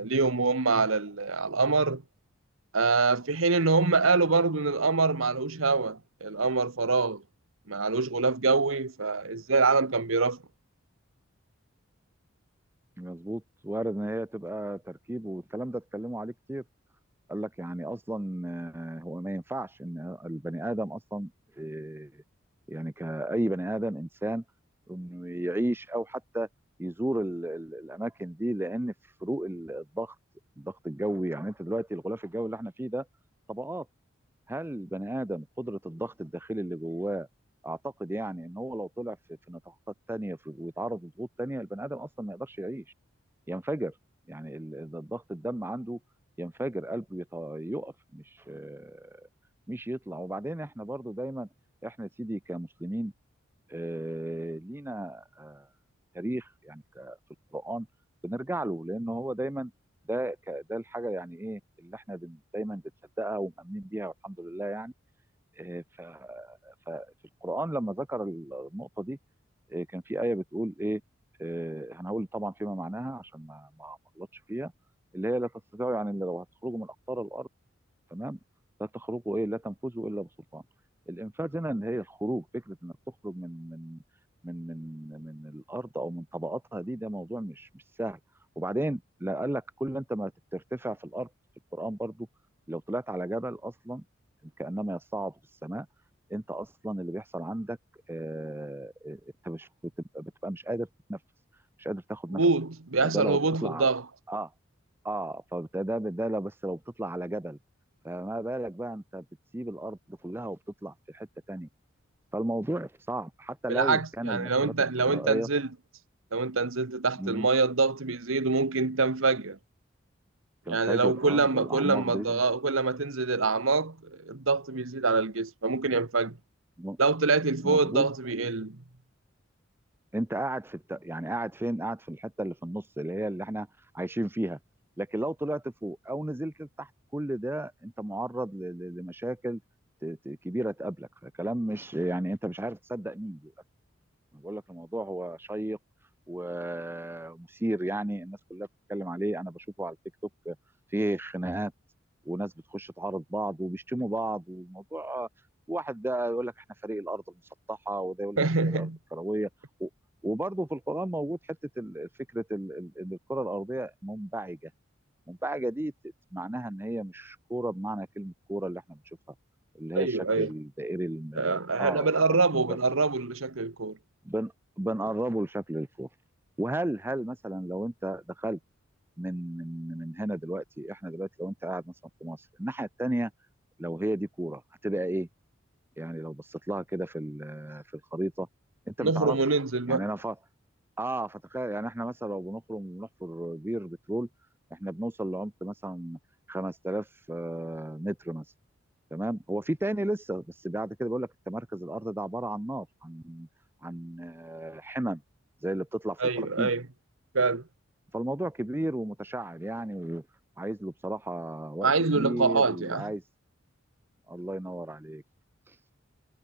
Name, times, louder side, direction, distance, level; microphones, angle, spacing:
voice 1, 0.0-2.0 2.7-7.2 7.7-10.4 102.3-104.0 113.7-115.7 116.3-119.6 120.7-126.4 127.0-128.8 158.4-159.0 170.0-170.5 171.4-174.0 189.0-190.0 206.2-206.8 207.3-207.6 211.8-213.0, right 4 dB, 90° right, 1.4 m, -25 dB
voice 2, 13.0-16.6 17.3-21.3 21.6-22.2 22.7-24.4 24.9-26.5 26.8-28.9 29.2-30.2 30.6-33.1 33.5-33.9 34.5-37.3 37.6-39.7 40.1-42.8 43.5-43.9 44.3-46.0 46.4-49.3 49.7-51.5 51.8-53.1 53.7-55.7 56.1-57.2 57.5-57.9 58.2-59.7 60.1-62.8 63.2-64.9 65.6-67.1 67.4-69.2 69.7-71.0 71.4-74.7 75.1-77.5 78.1-78.4 78.8-80.6 81.1-82.9 83.2-84.0 84.4-88.2 88.6-91.3 91.7-92.3 92.7-94.0 94.6-95.9 96.3-97.8 98.1-101.2 101.8-102.4 103.0-103.9 104.3-104.5 105.0-107.6 108.0-109.2 109.5-111.7 112.3-114.7 115.0-115.5 117.2-117.5 120.7-122.4 126.8-127.0 127.6-128.1 130.1-133.7 133.9-134.6 135.0-139.6 140.0-143.5 144.3-145.8 146.3-150.0 150.4-150.6 150.9-151.7 152.3-155.3 155.7-157.2 157.7-158.4 158.7-159.5 159.8-159.9 160.2-164.7 165.3-165.9 166.3-169.0 169.8-172.8 174.3-176.1 176.6-178.6 179.2-181.9 182.2-183.3 183.8-185.3 186.0-188.5 188.9-189.4 189.9-190.3 191.0-194.3 194.7-196.2 196.5-198.4 199.1-203.5 203.8-205.2 205.6-206.7 208.1-210.2 210.6-213.2 214.3-215.2 215.7-215.8, right 1 dB, 10° right, 0.5 m, -34 dB
head